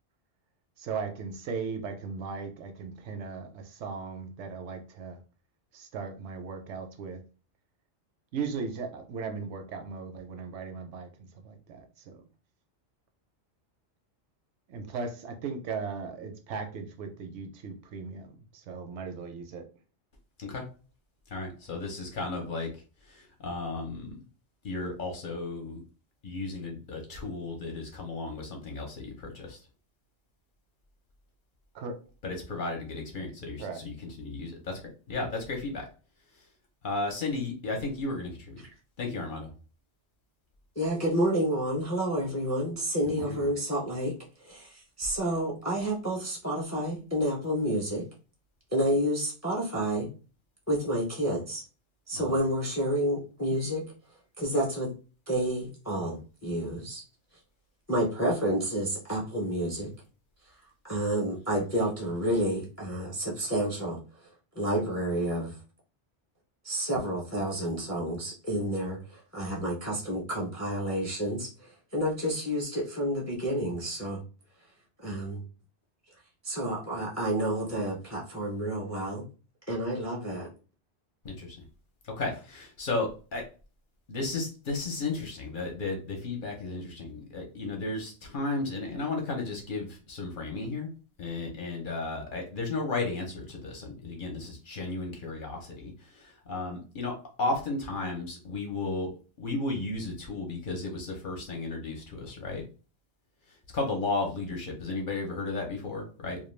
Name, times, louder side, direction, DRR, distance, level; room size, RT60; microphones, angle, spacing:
voice 1, 0.8-5.2 5.7-7.2 8.3-12.2 14.7-19.7 31.7-32.0 33.6-33.9, right 5 dB, 80° right, 7 dB, 0.9 m, -37 dB
voice 2, 21.3-22.7 23.1-24.2 24.6-25.8 26.2-29.6 32.2-34.8 35.1-35.9 36.8-38.6 39.0-39.5 43.1-43.4 52.1-52.3 81.2-81.6 82.0-83.4 84.1-90.9 91.2-99.1 99.4-102.6 103.7-106.5, left 3 dB, 50° left, 1 dB, 0.8 m, -34 dB
voice 3, 40.8-44.1 44.4-48.0 48.7-50.1 50.7-51.6 52.1-53.8 54.4-54.9 55.3-57.0 57.9-59.9 60.8-64.0 64.6-65.6 66.6-74.2 75.0-75.4 76.4-79.3 79.7-80.5, right 1 dB, 25° left, -3 dB, 0.4 m, -29 dB
2.4 x 2.2 x 3.1 m, 0.35 s
omnidirectional pair, 1.2 m